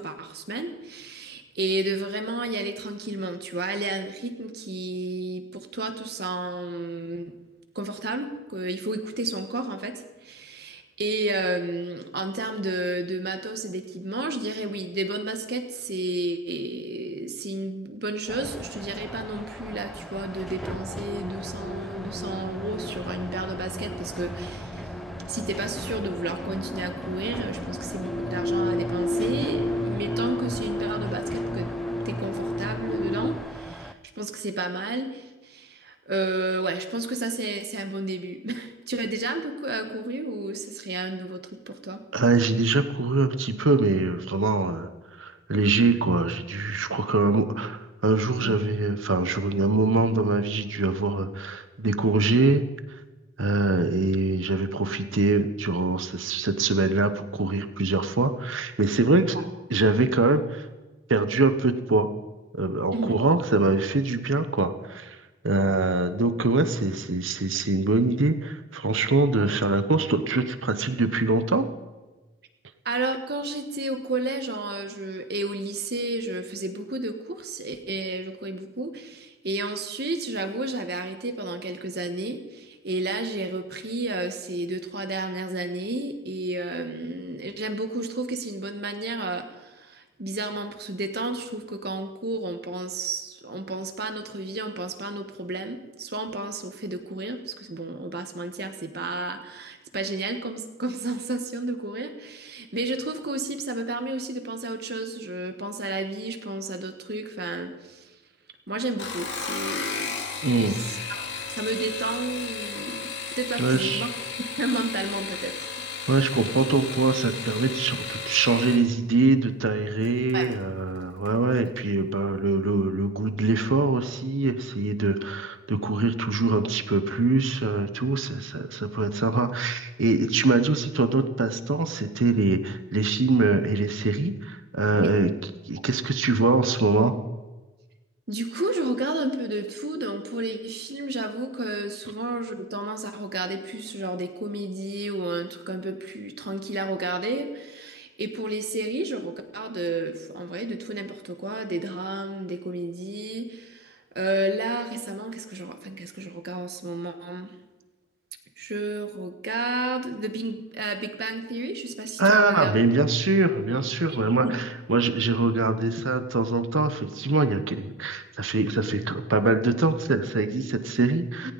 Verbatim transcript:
par semaine et de vraiment y aller tranquillement, tu vois, aller à un rythme qui, pour toi, te sent confortable, qu'il faut écouter son corps en fait. Et euh, en termes de, de matos et d'équipement, je dirais oui, des bonnes baskets, c'est c'est une bonne chose. Je te dirais pas non plus là, tu vois, de dépenser deux cents euros sur une paire de baskets parce que si t'es pas sûr de vouloir continuer à courir, je pense que c'est beaucoup d'argent à dépenser. Mais tant que c'est une paire de baskets que t'es confortable dedans, je pense que c'est pas mal. Euh, ouais, je pense que ça c'est c'est un bon début. Tu as déjà un peu cou- euh, couru ou ce serait un nouveau truc pour toi? Ah, j'ai déjà couru un petit peu, mais vraiment euh, léger, quoi. J'ai dû, je crois qu'un mo- un jour j'avais, enfin, sur un moment dans ma vie, j'ai dû avoir euh, des congés euh, et j'avais profité durant ce- cette semaine-là pour courir plusieurs fois. Mais c'est vrai que j'avais quand même perdu un peu de poids euh, en Mhm. courant, que ça m'avait fait du bien, quoi. Euh, donc ouais, c'est c'est c'est c'est une bonne idée, franchement, de faire la course. Toi, tu, tu pratiques depuis longtemps? Alors, quand j'étais au collège en, euh, je- et au lycée, je faisais beaucoup de courses et, et je courais beaucoup. Et ensuite, j'avoue, j'avais arrêté pendant quelques années. Et là, j'ai repris euh, ces deux, trois dernières années. Et euh, j'aime beaucoup. Je trouve que c'est une bonne manière, euh, bizarrement, pour se détendre. Je trouve que quand on court, on pense, on pense pas à notre vie, on pense pas à nos problèmes. Soit on pense au fait de courir, parce que bon, on va pas se mentir, c'est pas, c'est pas génial comme, comme sensation de courir. Mais je trouve que aussi, ça me permet aussi de penser à autre chose. Je pense à la vie, je pense à d'autres trucs. Enfin, moi j'aime beaucoup. C'est, Hmm. ça, ça me détend, peut-être pas Ouais, je, physiquement, mentalement peut-être. ouais, je comprends ton point. Ça te permet de, sur- de te changer les idées, de t'aérer. Ouais. euh, ouais, ouais. Et puis euh, bah, le, le, le goût de l'effort aussi. Essayer de, de courir toujours un petit peu plus, euh, tout. Ça, ça, ça peut être sympa. Et tu m'as dit aussi, ton autre passe-temps, c'était les, les films et les séries. Euh, Oui. Qu'est-ce que tu vois en ce moment? Du coup, je regarde un peu de tout. Donc, pour les films, j'avoue que souvent, j'ai tendance à regarder plus genre des comédies ou un truc un peu plus tranquille à regarder. Et pour les séries, je regarde euh, en vrai de tout et n'importe quoi, des drames, des comédies. Euh, là, récemment, qu'est-ce que je, enfin, qu'est-ce que je regarde en ce moment? Je regarde The Big, euh, Big Bang Theory. Je sais pas si tu as Ah, mais regardé. bien sûr, bien sûr. Ouais, moi, moi, j'ai j'ai regardé ça de temps en temps. Effectivement, il y a, quel- ça fait, ça fait pas mal de temps que ça, ça existe cette série.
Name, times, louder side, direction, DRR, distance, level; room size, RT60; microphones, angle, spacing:
voice 1, 0.0-7.3 7.7-24.9 25.3-31.7 32.0-42.0 48.4-48.6 59.3-59.4 62.9-63.2 72.8-108.1 108.7-110.2 110.8-113.1 113.4-114.1 114.6-115.7 120.3-120.5 135.0-135.1 138.3-157.5 158.6-162.7 164.1-164.5 171.4-171.5, right 2 dB, 55° right, 7 dB, 1.5 m, -31 dB
sound 1, 18.3-33.9, equal, ahead, 0.6 m, -40 dB
sound 2, 20.6-33.4, left 1 dB, 20° left, 2.1 m, -32 dB
voice 2, 42.1-44.9 45.2-52.6 53.4-59.4 59.7-60.6 61.1-62.1 62.5-65.2 65.4-71.7 110.4-110.8 113.6-114.0 116.1-135.3 135.7-137.2 162.2-171.5, right 3 dB, 85° right, 11 dB, 1.1 m, -23 dB
sound 3, 108.9-118.8 120.0-120.5 120.9-121.4 121.6-121.7, left 5 dB, 60° left, 2.7 m, -34 dB
18.0 x 18.0 x 4.1 m, 1.2 s
head